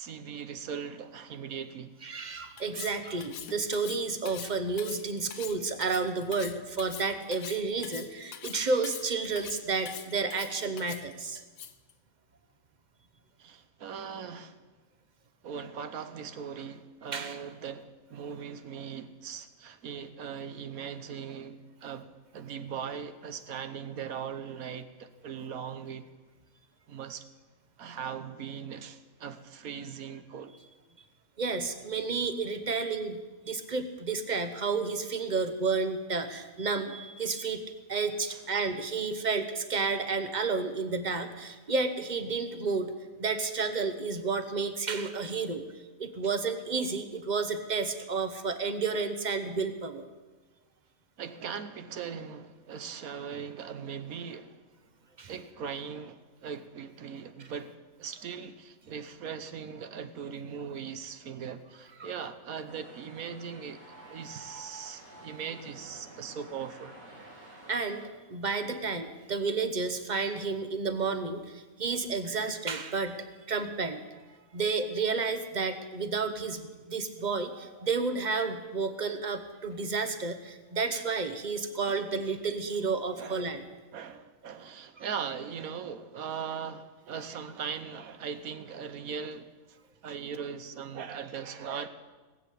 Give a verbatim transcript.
see the result immediately. Exactly. The story is often used in schools around the world for that every reason. It shows children that their action matters. Uh, One part of the story uh, that movies meets i- uh, imagine uh, the boy uh, standing there all night long. It must have been a freezing cold. Yes, many retelling descript, describe how his finger weren't uh, numb, his feet itched, and he felt scared and alone in the dark. Yet he didn't move. That struggle is what makes him a hero. It wasn't easy, it was a test of uh, endurance and willpower. I can picture him uh, showering, uh, maybe uh, crying uh, quickly, but still refreshing uh, to remove his finger. Yeah, uh, that imaging i- is image is uh, so powerful. And by the time the villagers find him in the morning, he is exhausted but triumphant. They realize that without his this boy, they would have woken up to disaster. That's why he is called the little hero of Holland. Yeah, you know, uh, uh, sometimes I think a real uh, heroism uh, does not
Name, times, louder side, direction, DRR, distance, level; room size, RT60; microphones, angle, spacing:
voice 1, 0.0-2.0 13.4-14.6 15.4-26.1 26.9-27.3 27.8-30.5 38.3-38.4 51.2-54.6 55.3-66.9 81.8-82.1 83.2-83.5 83.9-91.9, right 7 dB, 90° right, 11 dB, 1.4 m, -40 dB
voice 2, 2.0-11.4 17.1-17.4 31.4-42.9 43.2-45.6 46.0-50.1 55.2-55.3 62.0-62.1 64.5-65.3 67.7-68.0 68.3-74.0 74.5-83.6, right 4 dB, 35° right, 9 dB, 1.1 m, -31 dB
Cutlery silverware, 2.6-11.9, left 9 dB, 75° left, 1.2 m, -43 dB
sound 1, 62.7-68.1, right 1 dB, 70° right, 3.8 m, -51 dB
18.5 x 8.1 x 8.4 m, 1.3 s
omnidirectional pair, 1.5 m